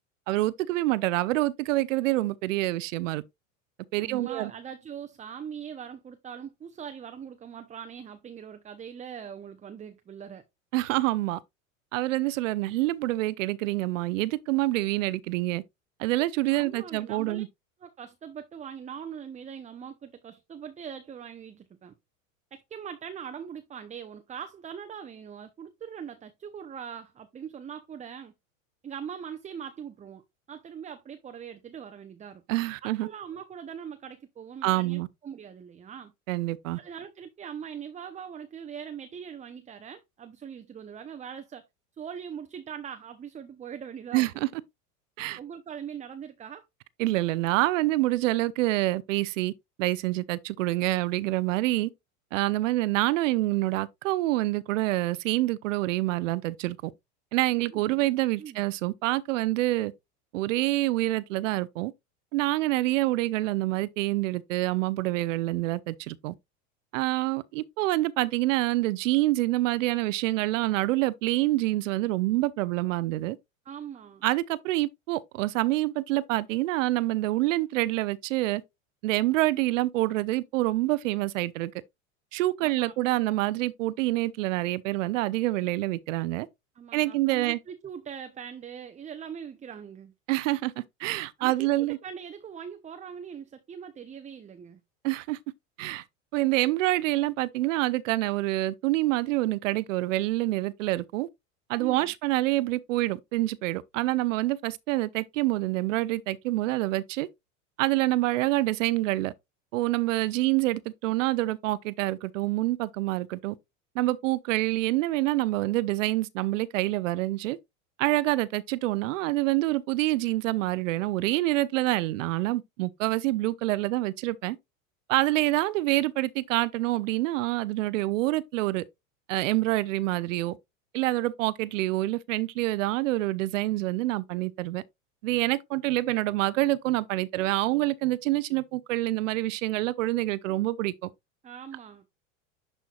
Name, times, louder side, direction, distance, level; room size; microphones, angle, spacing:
voice 1, 0.3-3.2 3.9-4.5 10.7-11.4 11.9-15.6 16.0-17.5 32.5-33.1 34.6-35.1 36.3-36.8 44.1-44.5 45.2-45.4 47.0-49.5 49.8-51.9 52.3-56.9 57.3-59.9 60.3-61.9 62.3-66.3 66.9-73.4 74.2-78.6 79.0-81.7 82.3-86.5 86.9-87.6 90.3-92.0 95.0-95.4 95.8-96.0 96.3-101.3 101.7-107.3 107.8-109.3 109.7-113.5 114.0-117.6 118.0-124.6 125.1-128.8 129.3-130.6 130.9-134.8 135.2-141.1, right 18 dB, 75° right, 0.6 m, -27 dB
voice 2, 4.0-10.4 16.5-17.4 17.8-21.9 22.5-28.3 28.8-32.4 32.8-36.1 36.8-41.6 42.0-44.3 45.4-46.7 57.7-58.6 73.7-74.2 82.6-82.9 86.8-90.1 91.4-94.8 101.8-102.1 141.4-142.1, right 8 dB, 20° right, 0.6 m, -41 dB
10.5 x 4.5 x 2.4 m
hypercardioid pair, 105°, 39 cm